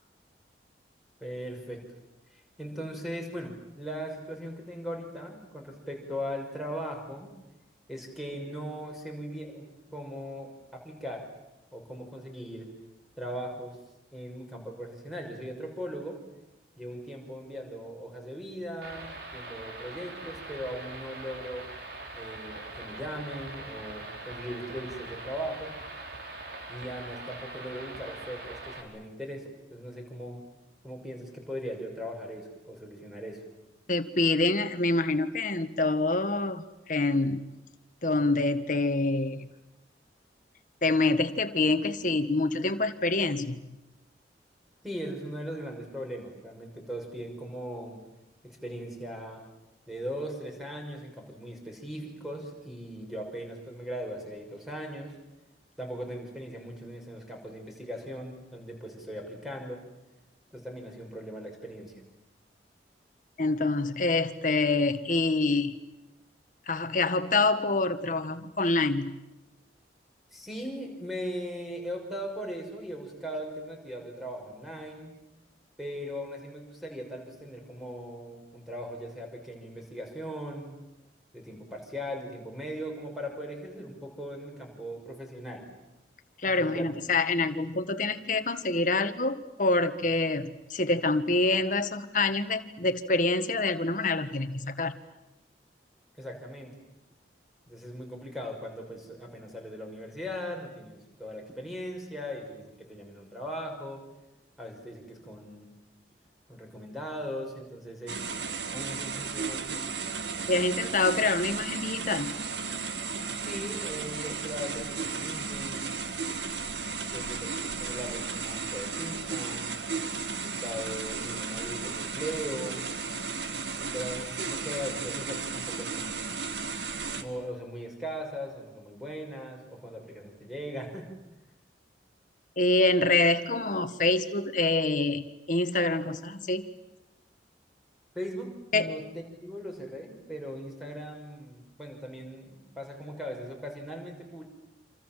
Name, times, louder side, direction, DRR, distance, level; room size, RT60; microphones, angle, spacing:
voice 1, 1.2-1.8 2.3-7.3 7.9-11.3 11.7-12.7 13.2-13.8 14.1-16.2 16.8-21.7 22.1-25.7 26.7-30.4 30.8-33.4 44.8-48.0 48.4-49.5 49.9-55.2 55.8-59.8 60.5-62.0 70.3-75.1 75.8-80.8 81.3-85.7 86.5-86.9 96.1-96.7 97.7-104.0 104.6-105.7 106.5-108.3 108.7-110.0 110.4-110.7 113.4-115.9 117.1-119.8 120.4-122.8 123.8-126.3 127.2-131.1 138.1-144.4, equal, ahead, 2 dB, 6.1 m, -39 dB
sound 1, 18.8-28.8, right 2 dB, 60° right, 4.5 m, -42 dB
voice 2, 33.9-37.5 38.0-39.5 40.8-43.6 63.4-65.8 66.7-69.2 86.4-95.0 110.5-112.3 132.6-136.6 138.7-139.0, left 2 dB, 45° left, 9 dB, 1.6 m, -26 dB
sound 2, 108.1-127.2, right 5 dB, 80° right, 2.1 m, -34 dB
28.0 x 27.0 x 7.6 m, 0.96 s
head